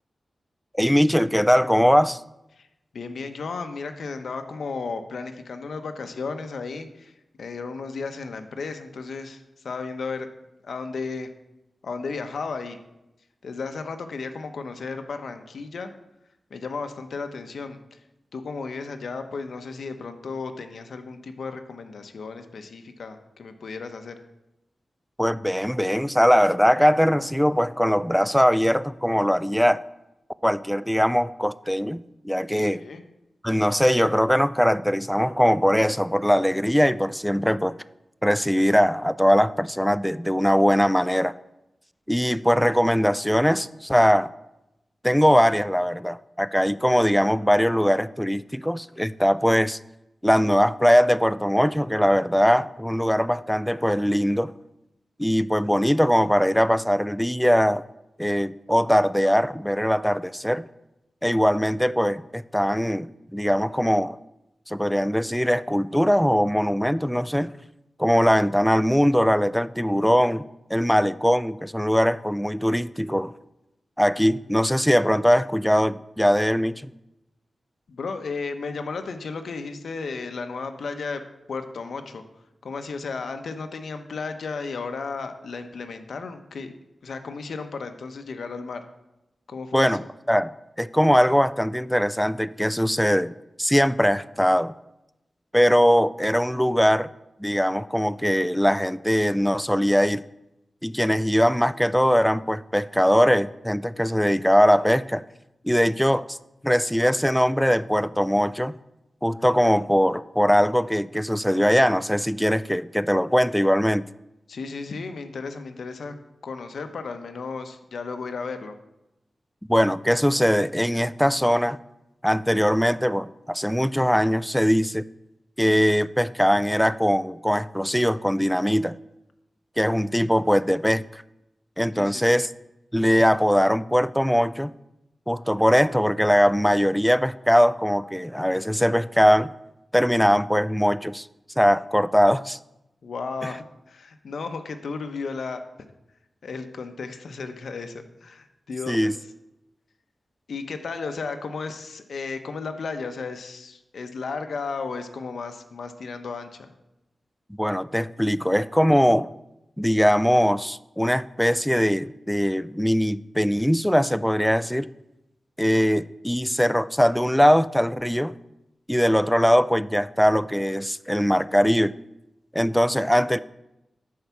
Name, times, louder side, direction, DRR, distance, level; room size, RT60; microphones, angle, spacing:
voice 1, 0.7-2.2 25.2-29.8 30.4-32.0 32.2-32.8 33.4-37.8 38.2-41.3 42.1-44.3 45.0-49.8 50.2-54.5 55.2-57.8 58.2-60.6 61.2-64.2 64.7-67.5 68.0-70.4 70.7-73.3 74.0-76.9 89.7-90.0 90.3-90.5 90.8-93.3 93.6-94.7 95.5-97.1 97.4-100.2 100.8-105.2 105.6-106.4 106.6-108.7 109.2-114.0 119.7-121.8 122.2-125.0 125.6-129.0 129.8-131.2 131.8-132.5 132.9-134.7 135.3-139.5 139.9-141.3 141.6-142.6 148.9-149.1 157.6-159.3 159.8-164.9 165.6-168.3 168.9-171.9 172.5-173.4, equal, ahead, 16 dB, 0.3 m, -21 dB
voice 2, 2.9-10.3 10.6-11.3 11.8-12.8 13.4-15.9 16.5-17.8 18.3-24.2 32.6-33.0 77.9-81.2 81.5-82.2 82.6-86.7 87.0-88.9 89.5-90.1 114.5-116.1 116.4-118.7 132.0-132.4 143.0-145.9 146.4-149.1 150.5-156.7, left 4 dB, 85° left, 7 dB, 0.9 m, -34 dB
10.5 x 4.7 x 6.9 m, 0.91 s
wide cardioid pair, 110°, 0 cm